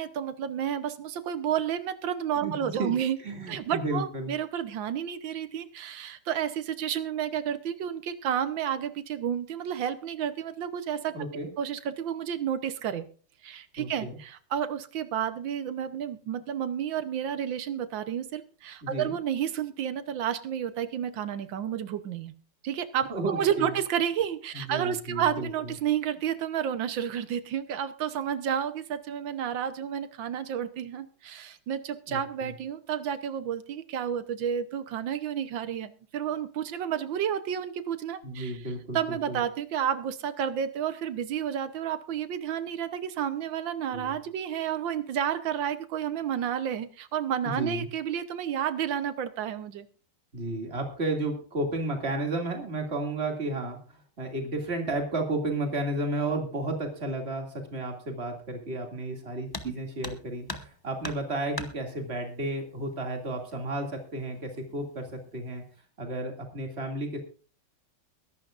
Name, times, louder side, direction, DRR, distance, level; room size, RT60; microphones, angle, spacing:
voice 1, 0.0-3.2 3.5-11.1 11.6-13.1 13.4-22.3 22.6-38.6 38.9-49.9, right 9 dB, 70° right, 11 dB, 1.7 m, -31 dB
voice 2, 2.4-2.9 3.2-4.3 11.1-11.5 13.8-14.2 18.8-19.2 23.1-23.7 24.5-25.7 32.1-32.5 38.2-39.4 43.9-44.2 47.4-47.9 50.3-65.6 66.0-67.2, right 2 dB, 30° right, 3 dB, 2.7 m, -33 dB
sound 1, 59.5-59.7 60.0-60.7 61.0-61.7 62.9-63.0 63.5-63.6 64.3-64.7 65.1-65.5, left 2 dB, 25° left, 0.5 m, -38 dB
22.0 x 11.5 x 2.5 m, 0.40 s
omnidirectional pair, 2.3 m